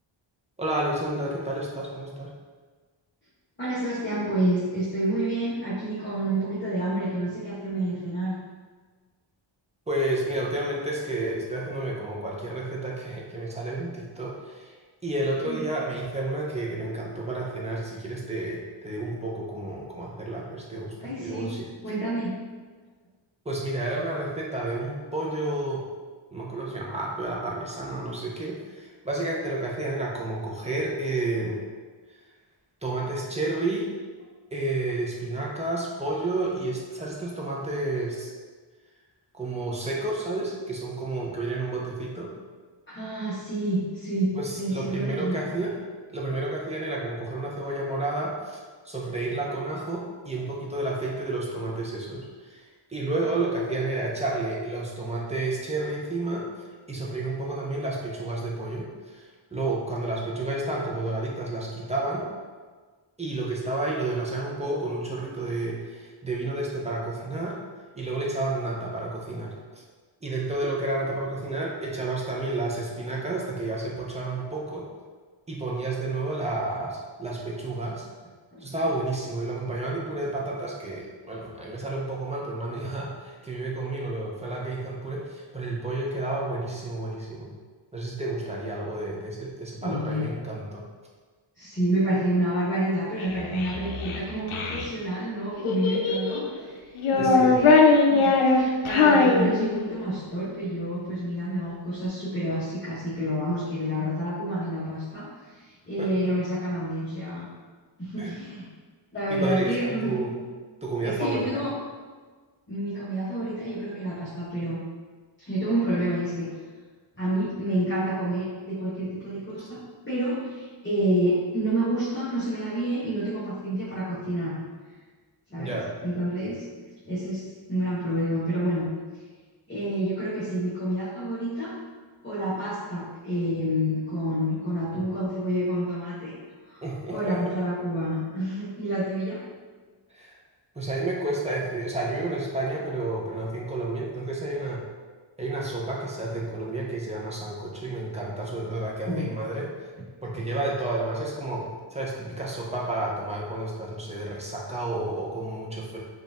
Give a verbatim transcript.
Hola Alexandra, ¿qué tal estás? ¿Cómo estás? Hola Sebastián, pues estoy muy bien aquí con un poquito de hambre, que no sé qué hacerme de cenar. Pues mira, últimamente es que estoy haciéndome como cualquier receta que, que me sale en TikTok y el otro Mm. día me hice una que, que me encantó para cenar. Si quieres te, te digo un poco cómo, cómo hacerla, a ver si te gusta. Ay, Y luego sí, si... cuéntame. Pues mira, era una receta de un pollo, no me acuerdo si se llamaba pollo a la parmesana o no sé qué. Básicamente lo que hacían era como coger eh, tomates cherry, eh, espinacas, pollo y es- ¿sabes estos tomates como secos, ¿sabes? Que son como que vienen en un botecito. Ah, sí, sí, Pues sí, lo sé cuáles primero que son. hacía, lo primero que hacían era como coger una cebolla morada, sofreírla con ajo y un poquito del aceite de los tomates esos. Y luego lo que hacían era echarle los tomates cherry encima y sofreír un poco también las pechugas de pollo. Luego, cuando las pechugas estaban como doraditas, las quitaban y lo que estaba ahí lo denaseaban un poco con un chorrito de, de vino de este para cocinar y luego le echaban nata para cocinar. Y dentro de lo que era nata para cocinar, echabas también las espinacas hasta que ya se pochaban un poco y ponías de nuevo las, las pechugas. Eso estaba buenísimo y lo acompañaban de un puré de patatas que, bueno, a mí me sale un poco mal, pero una amiga que vive conmigo lo- fue la que hizo el puré, pero el pollo quedaba buenísimo, buenísimo. No sé si te gustaría algo de, de ese, de ese palo, pero a mí me Joder, encantó. sí, me parece una barbaridad, pero me parece una receta como profesional, ¿no? Con método. You're Y Sí, running out of claro, yo, yo soy un time. poquito más torpe, yo pues mira, me hago cosas súper básicas, sí, pero vamos, que del arroz a la pomada y la pasta eh, no me sacan a mí, o sea, la ¿y cuál verdad dirías que que es mm, tu, tu comida es que yo favorita? tengo mi comida favorita, yo creo que la pasta, pero yo tengo un problema y es que a mí me encanta comer de cualquier tipo de cosa, pero eh, no me gusta, no se me da bien y no tengo paciencia para cocinar, ¿sabes? Ya. Entonces, ese es un gran problema. Pero bueno, eh, yo creo que sí, mi comida favorita o la pasta em, con, con atún, con cebolla y con tomate o el arroz a la cubana. ¿Y la tuya? Pues a mí me cuesta decir, o sea, yo vivo en España, pero, pero nací en Colombia, entonces hay una, hay una sopa que se hace en Colombia que se llama sancocho y me encanta, sobre todo la que hace mi Uf, madre, porque lleva de todo, además es como, ¿sabes? Típica sopa para tomar cuando estás, no sé, de resaca o, o con mucho frío.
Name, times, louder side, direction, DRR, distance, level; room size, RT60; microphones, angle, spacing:
voice 1, 0.6-2.3 9.9-14.7 15.0-21.7 23.4-25.8 26.3-31.6 32.8-33.9 34.5-38.3 39.3-42.3 44.3-45.7 46.1-48.6 48.8-52.6 52.9-56.4 56.9-62.3 63.2-67.6 68.0-69.5 70.2-74.9 75.5-78.0 78.6-87.5 87.9-90.8 97.2-97.6 106.0-106.1 108.2-108.4 109.3-110.3 110.8-111.6 125.6-125.9 134.9-135.0 136.8-137.4 140.1-140.4 140.8-144.8 145.4-149.7 150.2-156.0, right 2 dB, 15° right, -4 dB, 0.7 m, -31 dB
voice 2, 3.6-8.3 15.5-15.6 21.0-21.5 21.8-22.3 42.9-44.3 44.6-45.5 78.5-78.6 89.8-90.3 91.6-107.5 108.0-108.7 109.1-110.1 111.0-111.7 112.7-114.8 115.4-116.5 117.2-124.6 125.5-126.7 127.1-127.4 127.7-128.9 129.7-131.7 132.2-136.3 136.7-139.4 149.0-149.3, right 1 dB, 25° left, -11 dB, 1.1 m, -28 dB
Child speech kid speaking, 93.2-94.9 95.6-96.5 96.9-100.1, left 4 dB, 85° left, 0.6 m, -21 dB
4.3 x 2.5 x 3.5 m, 1.4 s
wide cardioid pair, 140°, 48 cm